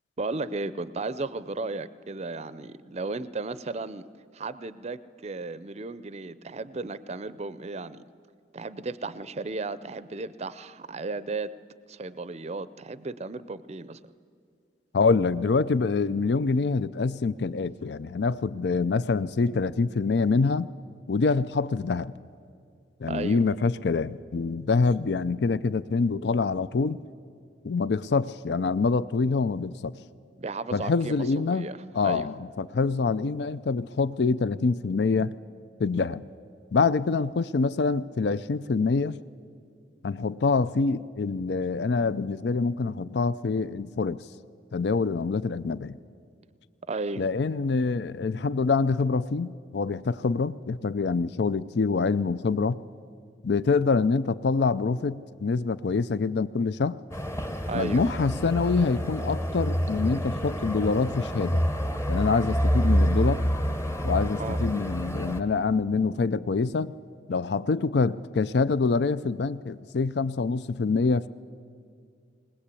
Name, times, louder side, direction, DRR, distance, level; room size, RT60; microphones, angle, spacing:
voice 1, 0.2-4.0 4.3-8.0 8.5-11.5 11.9-14.0 23.1-23.4 30.4-31.2 31.5-32.3 46.9-47.2 57.7-58.0 64.4-64.6, right 3 dB, 40° right, 16 dB, 0.5 m, -34 dB
voice 2, 14.9-20.7 21.1-22.1 23.0-27.0 27.6-29.9 30.7-35.3 35.8-36.2 36.7-39.2 40.0-44.2 44.7-46.0 47.2-52.8 53.4-57.0 57.7-61.6 62.1-63.4 64.0-66.9 67.3-71.3, left 4 dB, 65° left, 17 dB, 0.5 m, -25 dB
sound 1, 57.1-65.4, equal, 15° left, 0.9 m, -27 dB
20.5 x 20.5 x 8.4 m, 2.2 s
head